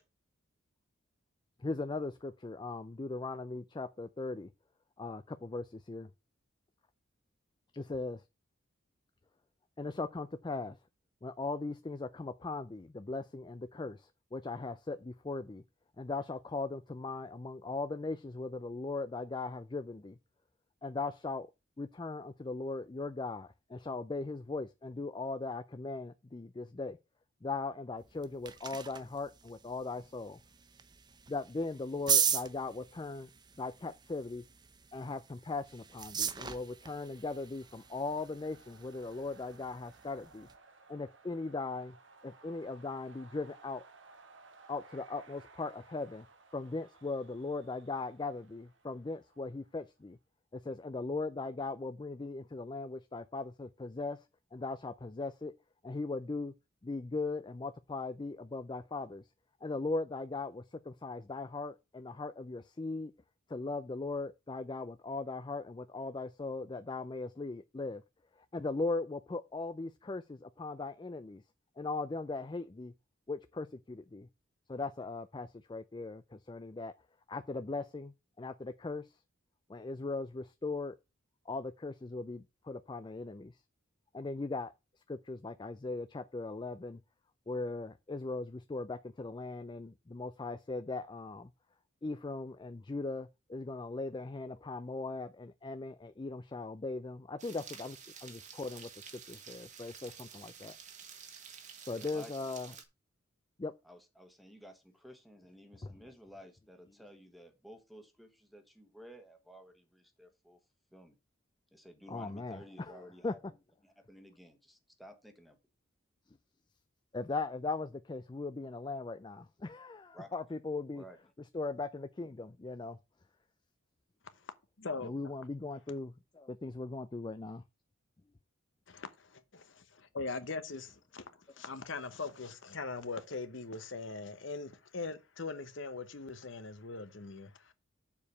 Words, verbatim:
Here's another scripture, um, Deuteronomy chapter thirty, uh, a couple verses here. It says, and it shall come to pass, when all these things are come upon thee, the blessing and the curse, which I have set before thee, and thou shalt call them to mind among all the nations whither the Lord thy God hath driven thee. And thou shalt return unto the Lord your God, and shalt obey his voice, and do all that I command thee this day, thou and thy children with all thy heart and with all thy soul. That then the Lord thy God will turn thy captivity and have compassion upon thee, and will return and gather thee from all the nations whither the Lord thy God hath scattered thee. And if any thine, if any of thine be driven out, out to the utmost part of heaven, from thence will the Lord thy God gather thee, from thence will he fetch thee. It says, and the Lord thy God will bring thee into the land which thy fathers have possessed, and thou shalt possess it, and he will do thee good and multiply thee above thy fathers. And the Lord thy God will circumcise thy heart and the heart of your seed, to love the Lord thy God with all thy heart and with all thy soul, that thou mayest live. And the Lord will put all these curses upon thy enemies and all them that hate thee, which persecuted thee. So that's a uh, passage right there concerning that. After the blessing and after the curse, when Israel is restored, all the curses will be put upon the enemies. And then you got scriptures like Isaiah chapter eleven, where Israel is restored back into the land, and the Most High said that um, Ephraim and Judah is going to lay their hand upon Moab, and Ammon and Edom shall obey them. I think that's what I'm, I'm just quoting what the scripture says, but it says something like that. So there's uh, yep. I was I was saying you got some Christians and even some Israelites that'll tell you that both those scriptures that you read have already reached their full fulfillment. They say Deuteronomy oh, thirty is already happening, happening again. Just stop thinking of it. If that if that was the case, we would be in the land right now. Right. Our people would be right. restored back in the kingdom, you know. So and we won't be going through the things we're going through right now. Yeah, I guess it's I'm kind of focused, kind of what K B was saying, and and to an extent what you were saying as well, Jameer.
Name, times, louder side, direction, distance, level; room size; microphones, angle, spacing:
voice 1, 1.6-4.5 5.0-6.1 7.7-8.2 9.8-10.8 11.2-15.6 16.0-20.2 20.8-21.5 21.8-27.0 27.4-30.4 31.3-33.3 33.6-34.4 34.9-40.5 40.9-42.0 42.2-43.8 44.7-46.3 46.5-50.2 50.5-54.2 54.5-55.5 55.8-56.5 56.8-59.3 59.6-63.1 63.5-68.0 68.5-71.4 71.8-72.9 73.3-74.3 74.7-76.9 77.3-79.2 79.7-80.9 81.5-83.5 84.1-84.7 85.1-87.0 87.5-91.5 92.0-100.8 101.8-102.7 103.6-103.7 112.1-113.3 117.1-121.0 121.5-123.0 125.0-127.6, left 3 dB, 20° left, 0.4 m, -39 dB
sound 1, 28.0-40.6, right 7 dB, 20° right, 0.6 m, -38 dB
sound 2, 36.1-49.8, right 4 dB, 60° right, 1.2 m, -60 dB
sound 3, 97.4-102.8, right 7 dB, 35° right, 1.4 m, -51 dB
voice 2, 101.9-102.3 103.8-110.6 110.9-111.2 111.7-113.4 113.8-115.6 120.1-120.3 120.9-121.2, equal, ahead, 1.4 m, -54 dB
voice 3, 124.8-125.1 128.9-131.2 131.6-137.7, left 3 dB, 65° left, 0.9 m, -41 dB
7.1 x 5.0 x 6.7 m
head